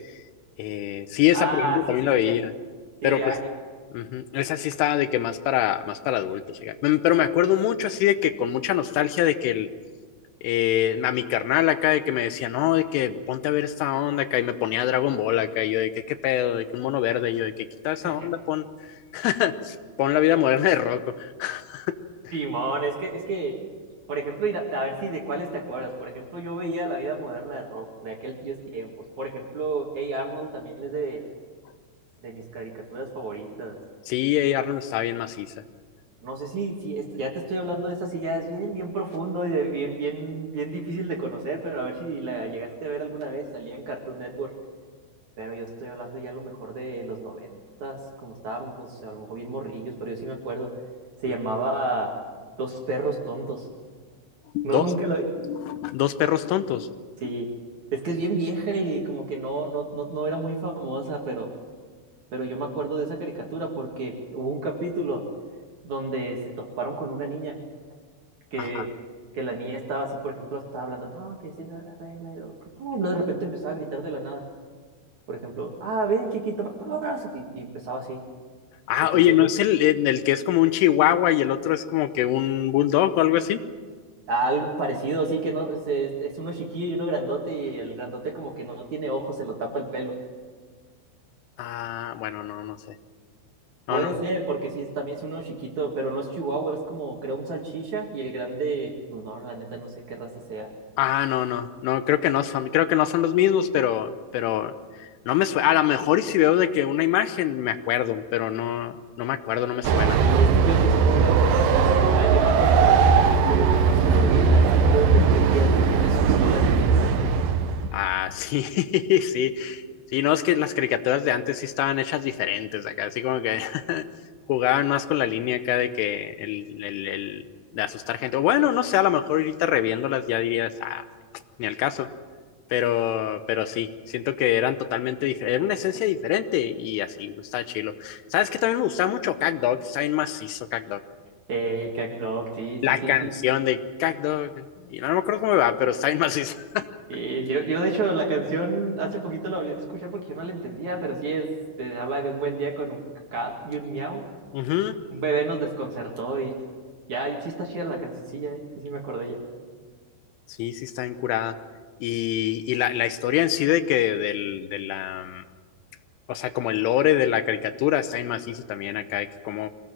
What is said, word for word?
Eh, sí, esa, por ejemplo, Ah, sí, también la sí, sí. veía, Sí, pero pues, ya. ujú, esa sí estaba de que más para, más para adultos, oiga. Mm, Pero me acuerdo mucho así de que con mucha nostalgia de que el, eh, a mi carnal acá de que me decía, no, de que ponte a ver esta onda acá y me ponía Dragon Ball acá y yo de que qué pedo, de que un mono verde y yo de que quita esa onda, pon, pon la vida moderna de Rocco. Simón, es que, es que, por ejemplo, y a, a ver si de cuáles te acuerdas. Por ejemplo, yo veía la vida moderna de Rocco de aquellos tiempos. Por ejemplo, Hey Arnold también es de, de mis caricaturas favoritas. Sí, eh, Arnold estaba bien maciza. No sé si, si es- ya te estoy hablando de esta, sí ya es bien, bien profundo y de- bien, bien, bien difícil de conocer, pero a ver si la llegaste a ver alguna vez, salía en Cartoon Network. Pero yo estoy hablando ya a lo mejor de los noventas, como estábamos, a lo mejor bien morrillos, pero yo sí me acuerdo. Se llamaba Dos perros tontos. No, Dos, nunca la vi. dos perros tontos. Sí, es que es bien vieja y como que no, no, no, no era muy famosa, pero, pero yo me acuerdo de esa caricatura porque hubo un capítulo donde se toparon con una niña Ajá. que, que la niña estaba así, por ejemplo, estaba hablando, no, que si no la reina, y luego, no, de repente empezaba a gritar de la nada. Por ejemplo, ah, ven, chiquito, no lo hagas, y, y empezaba así. Ah, oye, Entonces, ¿no es el, en el que es como un chihuahua y el otro es como que un bulldog o algo así? algo parecido, así que no, es, es, es uno chiquillo y uno grandote, y el grandote como que no, no tiene ojos, se lo tapa el pelo. Ah, bueno, no, no sé. No, no. Puede ser, porque sí, también es uno chiquito, pero no es chihuahua, es como, creo, un salchicha, y el grande, pues no, la neta no sé qué raza sea. Ah, no, no. No, creo que no son, creo que no son los mismos, pero, pero no me suena. A lo mejor y si veo de que una imagen me acuerdo, pero no, no me acuerdo, no me suena. Es que yo, yo sí me acuerdo que sí la, la llegaron a pasar y me acuerdo de que tiene, tiene sus horas. Ah, sí, sí. Sí, no, es que las caricaturas de antes sí estaban hechas diferentes acá, así como que jugaban más con la línea acá de que el, el, el de asustar gente. Bueno, no sé, a lo mejor ahorita reviéndolas ya dirías, ah, ni al caso. Pero, pero sí, siento que eran totalmente diferentes, era una esencia diferente y así, pues, está chilo. ¿Sabes qué también me gustaba mucho? Cat Dog, está bien macizo Cat Dog. Eh, Cacto, sí, sí, La sí. canción de Cat Dog, y no me acuerdo cómo va, pero está bien macizo. Y yo, yo, de hecho, la canción hace poquito la volví a escuchar porque yo no la entendía, pero sí es, te habla de un buen día con un cacá y un miau. Ujú. Un bebé nos desconcertó y ya, y sí está chida la cancioncilla, ¿eh? Sí, sí me acordé ya. Sí, sí está bien curada. Y, y la, la historia en sí de que del, de la, o sea, como el lore de la caricatura está bien macizo también acá, de que como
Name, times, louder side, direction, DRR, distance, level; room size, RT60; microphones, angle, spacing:
voice 1, 0.6-2.5 3.0-3.3 3.9-9.7 10.4-18.6 19.1-21.9 22.2-22.3 34.1-35.5 54.5-54.8 55.5-56.9 68.6-68.9 78.9-83.6 91.6-92.8 93.9-94.1 101.0-104.7 105.0-110.2 117.9-119.8 120.1-124.0 124.5-127.4 127.7-131.0 131.6-132.1 132.7-141.0 142.8-146.9 154.5-154.9 160.6-161.5 162.0-165.4 166.3-169.7, left 12 dB, 85° left, 11 dB, 3.3 m, -24 dB
voice 2, 1.3-2.4 3.0-3.4 18.0-18.3 22.3-23.6 24.1-28.9 29.2-31.2 32.2-33.8 34.6-34.7 36.2-44.5 45.4-50.7 51.2-52.1 52.6-53.7 54.6-55.3 57.2-57.5 57.9-61.5 62.3-65.2 65.8-67.6 68.5-68.9 69.3-74.4 75.3-78.2 79.1-79.5 84.3-90.1 93.9-100.7 110.0-117.1 141.5-143.3 147.1-151.5 151.8-153.0 153.3-154.3 155.1-156.5 157.1-159.4, right 3 dB, 50° right, 0 dB, 2.7 m, -30 dB
Train, 109.8-118.0, right 5 dB, 90° right, 2.0 m, -19 dB
24.5 x 18.5 x 7.5 m, 1.5 s
omnidirectional pair, 5.7 m